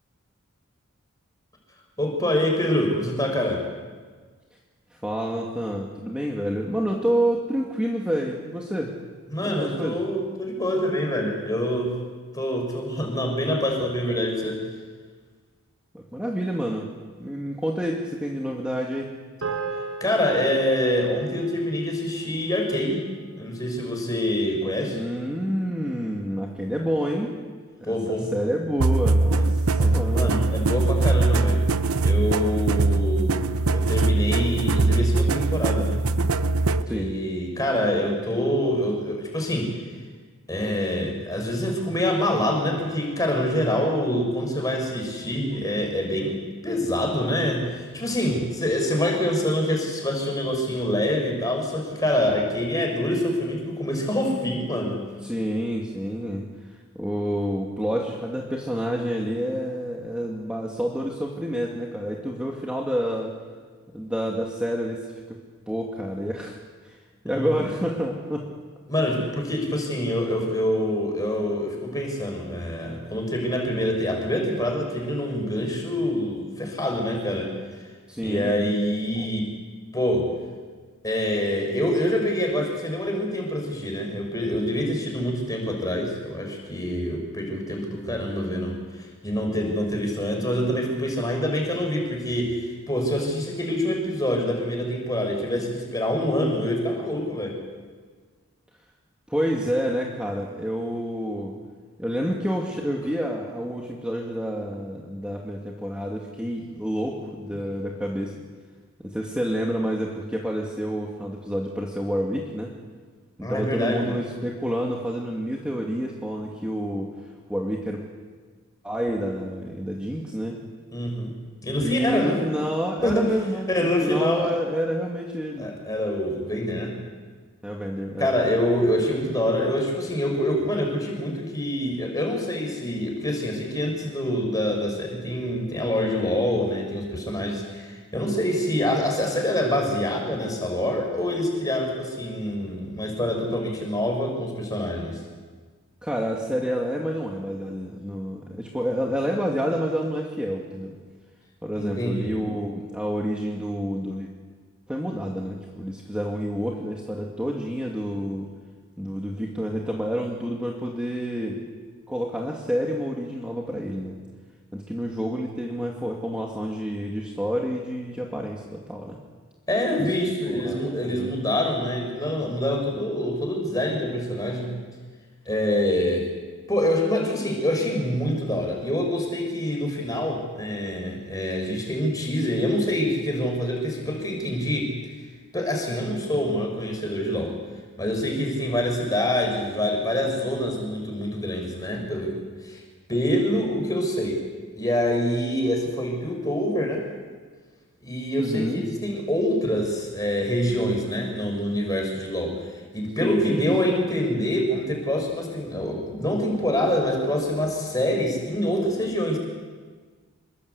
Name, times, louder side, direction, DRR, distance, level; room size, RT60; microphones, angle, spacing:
voice 1, 2.0-3.6 9.3-12.0 12.3-14.6 20.0-23.1 23.4-25.0 27.8-28.3 29.4-29.5 29.8-31.6 32.0-36.1 36.8-39.8 40.5-46.4 46.6-55.0 67.3-67.5 68.9-77.5 78.2-79.5 79.9-80.3 81.0-97.6 113.4-114.2 120.9-121.4 121.6-122.4 123.0-123.3 123.7-124.5 125.6-127.0 128.2-145.2 151.8-152.3 169.7-174.7 175.5-176.3 176.7-184.9 185.5-187.5 188.0-192.8 193.1-194.4 194.8-197.1 198.0-209.4, left 1 dB, 15° left, 2 dB, 6.2 m, -26 dB
voice 2, 4.9-9.0 9.4-10.0 15.9-16.8 17.2-19.1 24.9-27.3 27.8-30.3 36.9-37.1 55.2-63.3 63.9-65.4 65.7-66.6 66.8-67.0 67.2-68.5 69.2-69.4 78.1-78.6 79.2-79.3 99.3-101.6 102.0-108.3 109.0-112.7 113.4-117.1 117.5-118.0 118.8-120.6 121.8-125.7 127.6-128.3 146.0-150.9 151.6-154.3 154.9-158.5 159.0-161.6 162.1-164.2 164.7-169.2 170.6-171.3 198.4-198.8 203.2-204.2, equal, 5° right, -2 dB, 2.4 m, -28 dB
sound 1, 19.4-23.9, right 4 dB, 65° right, 5.6 m, -37 dB
sound 2, 28.8-36.8, right 2 dB, 85° right, 0.9 m, -21 dB
28.0 x 23.0 x 8.4 m, 1.5 s
head